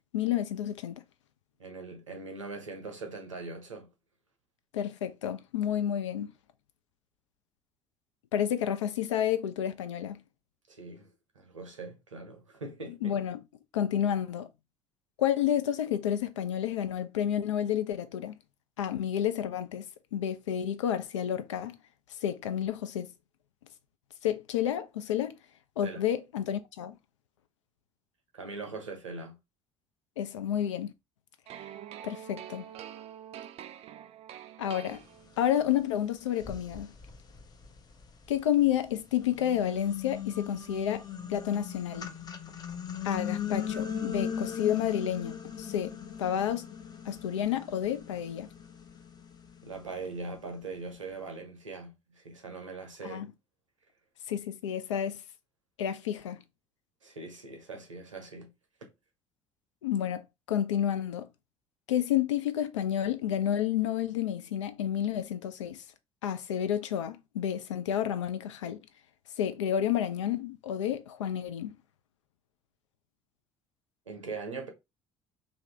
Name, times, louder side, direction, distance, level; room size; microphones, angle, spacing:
voice 1, 0.1-1.0 4.7-6.3 8.3-10.2 13.0-13.4 13.7-14.5 15.2-18.3 18.8-21.8 22.2-23.1 24.2-25.4 25.8-27.0 30.2-30.9 32.0-32.7 34.6-35.0 35.4-36.9 38.3-42.1 43.0-45.9 46.2-46.7 47.1-48.5 53.0-53.3 54.3-55.2 55.8-56.4 59.8-61.3 61.9-65.8 66.2-68.8 69.4-71.8, left 10 dB, 75° left, 0.4 m, -30 dB
voice 2, 1.6-3.9 10.7-11.1 11.4-13.1 25.8-26.0 28.3-29.4 49.6-53.2 57.0-58.5 74.1-74.7, right 3 dB, 85° right, 0.7 m, -41 dB
sound 1, 31.5-35.6, right 10 dB, 40° right, 0.4 m, -45 dB
sound 2, 35.7-35.8 36.3-38.7 39.2-50.5, left 8 dB, 25° left, 0.5 m, -39 dB
2.6 x 2.6 x 3.1 m
figure-of-eight pair, 55°, 16 cm